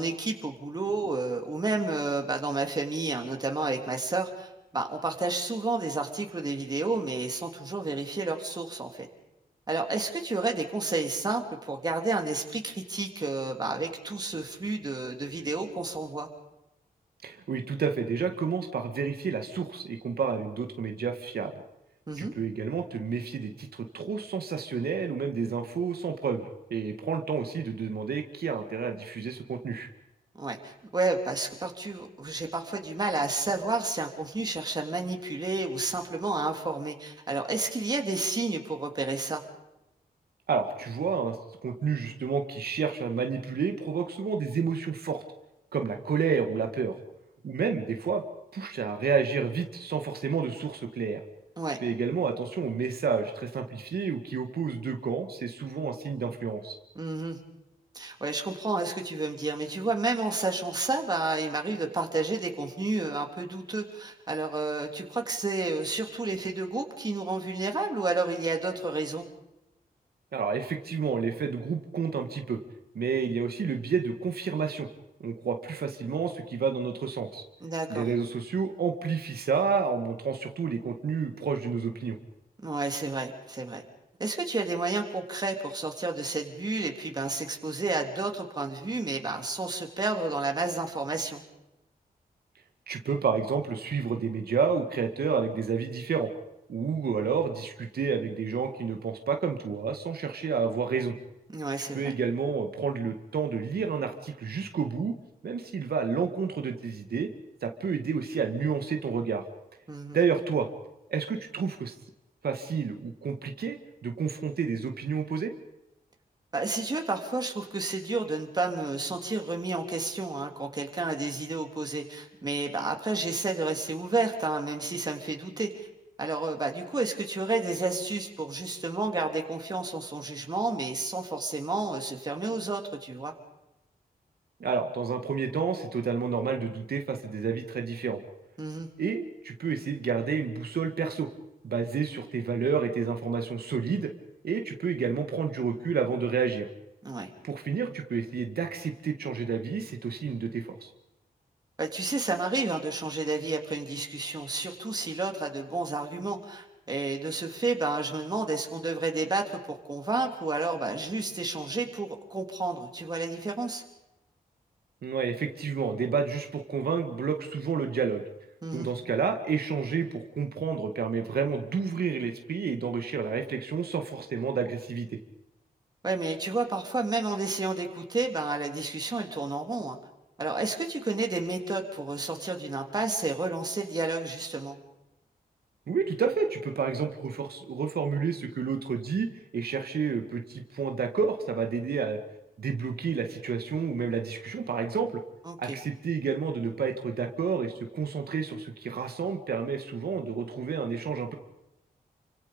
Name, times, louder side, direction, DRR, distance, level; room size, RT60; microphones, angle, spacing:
voice 1, 0.0-9.1 9.7-16.3 22.1-22.3 30.4-39.4 51.6-51.8 56.9-57.4 57.9-69.3 77.6-78.1 82.6-83.8 84.2-91.4 101.5-102.1 109.9-110.2 116.5-125.9 126.2-133.3 138.6-138.9 147.0-147.3 151.8-163.8 168.6-168.9 176.0-180.0 180.4-184.8 195.4-195.8, right 3 dB, 25° right, 3 dB, 3.3 m, -31 dB
voice 2, 17.2-21.6 22.2-23.7 23.9-29.9 40.5-45.2 45.7-46.9 47.4-48.2 48.5-51.2 51.8-56.8 70.3-72.6 72.9-74.9 75.2-77.4 77.9-82.2 92.9-96.3 96.7-101.1 101.9-105.1 105.4-107.3 107.6-109.4 110.1-110.7 111.1-111.9 112.4-115.5 134.6-138.2 139.0-141.3 141.6-144.1 144.4-146.7 147.4-150.9 165.0-168.2 168.7-175.2 185.9-189.3 189.5-192.2 192.6-195.2 195.6-201.3, right 6 dB, 85° right, 5 dB, 2.1 m, -30 dB
30.0 x 25.0 x 5.4 m, 0.92 s
wide cardioid pair, 160°, 16 cm